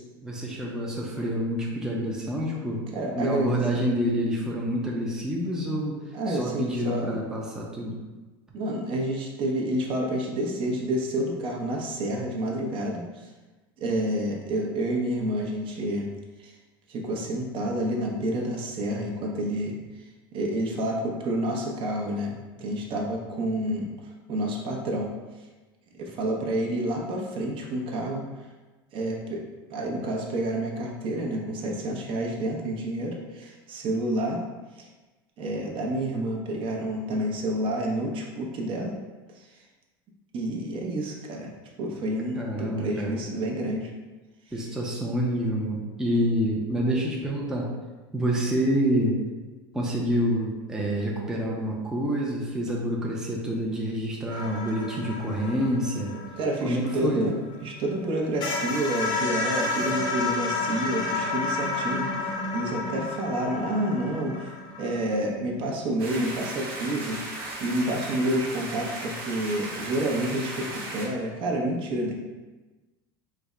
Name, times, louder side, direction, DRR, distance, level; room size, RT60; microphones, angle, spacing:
voice 1, 0.2-2.8 3.1-6.0 6.3-8.0 42.4-43.2 44.5-47.7 48.1-49.2 49.7-56.1 56.6-57.3, equal, 5° right, -3 dB, 0.5 m, -27 dB
voice 2, 2.9-3.6 6.1-7.2 8.5-13.0 13.8-16.1 16.4-16.5 16.9-19.8 20.3-23.9 24.3-25.1 25.9-28.2 28.9-29.4 29.7-34.4 34.8-34.9 35.4-38.9 39.4-39.6 40.3-41.5 41.8-43.9 56.3-57.4 57.6-72.1, right 1 dB, 45° right, 0 dB, 0.7 m, -29 dB
sound 1, 54.3-57.7 58.0-58.1 58.4-65.1, left 3 dB, 35° left, 0.7 m, -31 dB
sound 2, 66.0-71.1, right 2 dB, 85° right, 0.9 m, -36 dB
3.3 x 2.1 x 3.7 m, 1.2 s
supercardioid pair, 115°, 12 cm